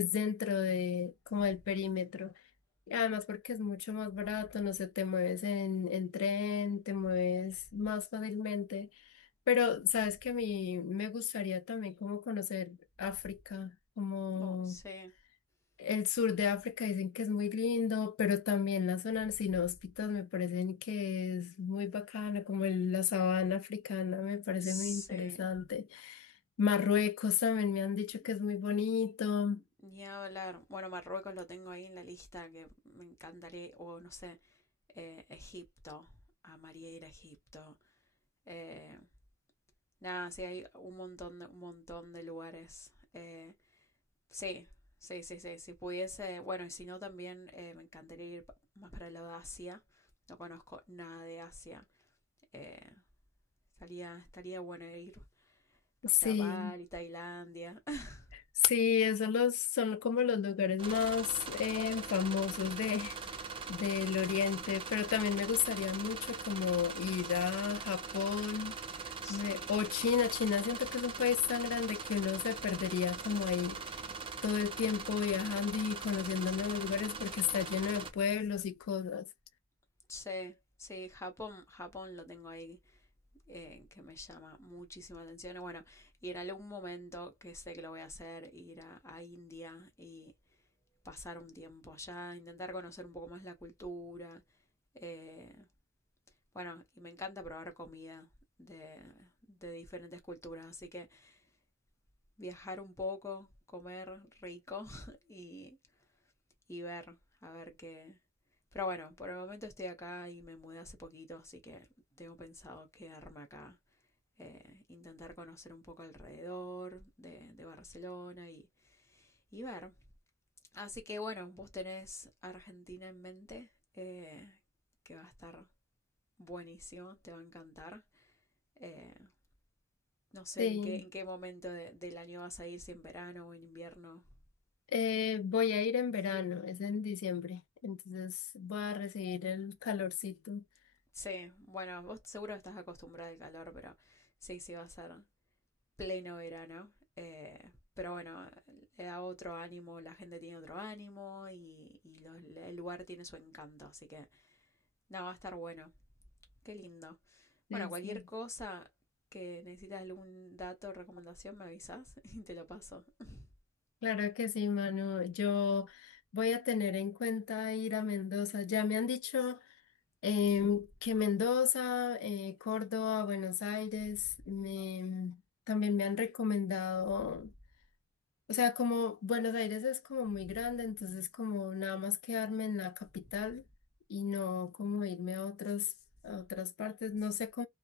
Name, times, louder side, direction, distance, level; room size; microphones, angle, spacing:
voice 1, 0.0-2.3 2.9-8.9 9.5-14.8 15.8-26.3 26.6-29.6 56.0-56.7 58.6-63.2 63.7-68.7 69.3-73.9 74.4-79.3 130.6-131.0 134.9-140.6 157.7-158.2 164.0-169.6 170.2-175.4 175.7-177.5 178.5-183.6 184.1-185.9 186.2-187.7, left 7 dB, 80° left, 0.4 m, -33 dB
voice 2, 14.4-15.1 24.6-25.5 29.8-34.6 34.9-36.1 36.4-37.8 38.5-39.1 40.0-43.8 44.3-44.7 45.0-48.4 48.8-51.9 52.5-53.0 53.8-55.6 56.0-58.3 69.2-69.7 80.1-83.0 83.5-90.3 91.0-94.4 94.9-95.7 96.5-98.3 98.6-101.4 102.4-105.8 106.7-108.2 108.7-111.9 112.2-113.8 114.4-119.9 120.7-124.6 125.1-125.7 126.4-128.3 128.8-129.3 130.3-134.2 141.1-145.3 146.0-154.6 155.1-155.9 156.6-158.8 159.3-163.5 183.3-183.4, left 1 dB, 15° left, 0.7 m, -45 dB
sound 1, 60.8-78.1, right 5 dB, 25° right, 0.5 m, -42 dB
2.6 x 2.1 x 2.2 m
head